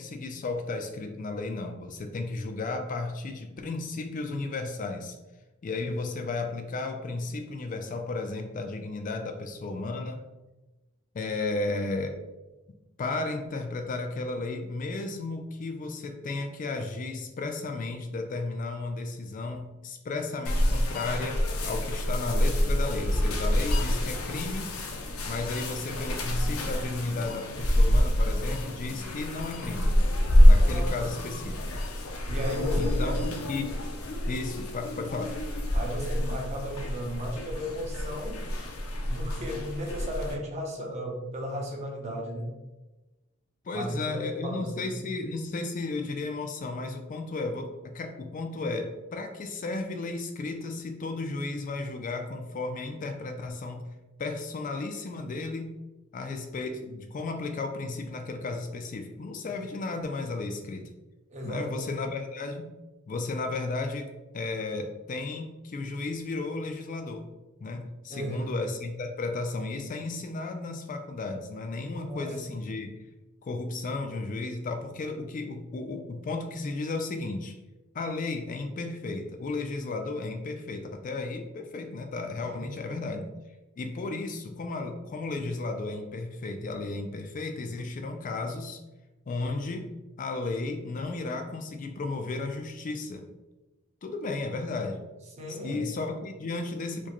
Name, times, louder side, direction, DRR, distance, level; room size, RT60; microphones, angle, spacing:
voice 1, 0.0-5.2 5.6-10.2 11.1-12.2 13.0-24.7 25.3-29.9 30.4-31.6 32.8-33.7 34.3-35.4 43.6-53.9 54.2-55.8 56.1-60.9 61.4-62.7 63.1-67.3 67.6-73.0 73.4-77.5 77.9-83.2 83.8-88.8 89.3-89.9 90.2-93.3 94.0-95.0 95.5-97.1, left 3 dB, 40° left, 5 dB, 0.3 m, -34 dB
sound 1, 20.4-40.3, equal, 90° left, 0.6 m, -26 dB
voice 2, 32.3-33.2 35.7-38.4 39.1-42.5 43.7-44.9 61.3-61.9 68.1-68.5 71.8-72.3 82.5-83.0 95.4-95.8, equal, 30° right, -1 dB, 0.8 m, -35 dB
4.7 x 2.2 x 2.9 m, 1.1 s
head